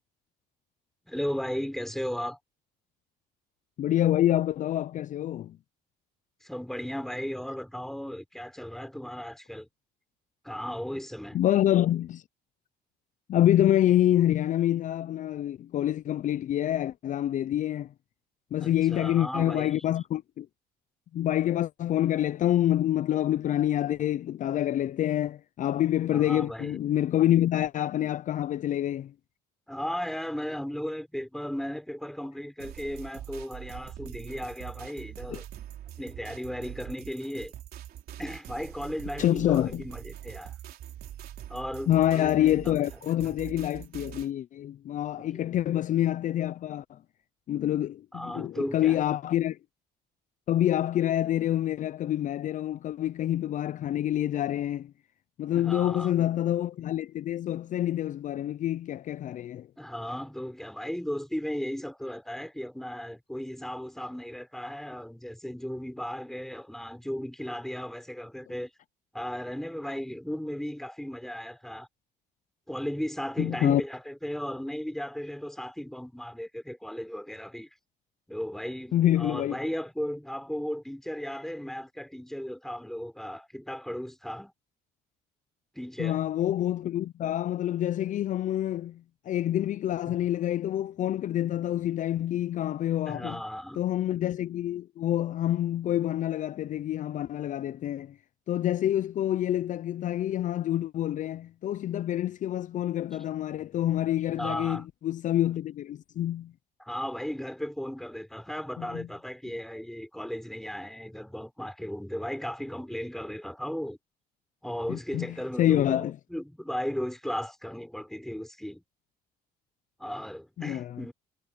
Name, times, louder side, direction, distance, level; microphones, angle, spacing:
voice 1, 1.1-2.4 6.4-9.7 10.4-11.4 18.6-19.7 26.1-26.8 29.7-35.4 36.0-37.5 38.2-40.5 41.5-42.9 45.2-45.7 48.1-49.0 55.5-56.2 59.8-68.7 69.1-71.9 72.7-77.7 78.3-84.5 85.7-86.2 90.1-90.2 93.1-93.8 104.3-104.9 106.8-114.0 114.6-118.8 120.0-121.1, equal, ahead, 3.9 m, -36 dB
voice 2, 3.8-5.6 11.3-12.2 13.3-17.9 18.5-20.5 21.1-29.1 35.3-35.4 39.2-39.8 41.9-47.0 47.5-49.6 50.5-54.9 55.4-59.7 73.4-73.8 78.9-79.6 86.0-93.4 93.8-98.2 98.5-106.5 108.8-109.1 114.9-116.2 120.6-121.0, left 12 dB, 50° left, 0.5 m, -27 dB
sound 1, 32.6-44.3, right 11 dB, 65° right, 3.3 m, -43 dB
cardioid pair, 110°, 17 cm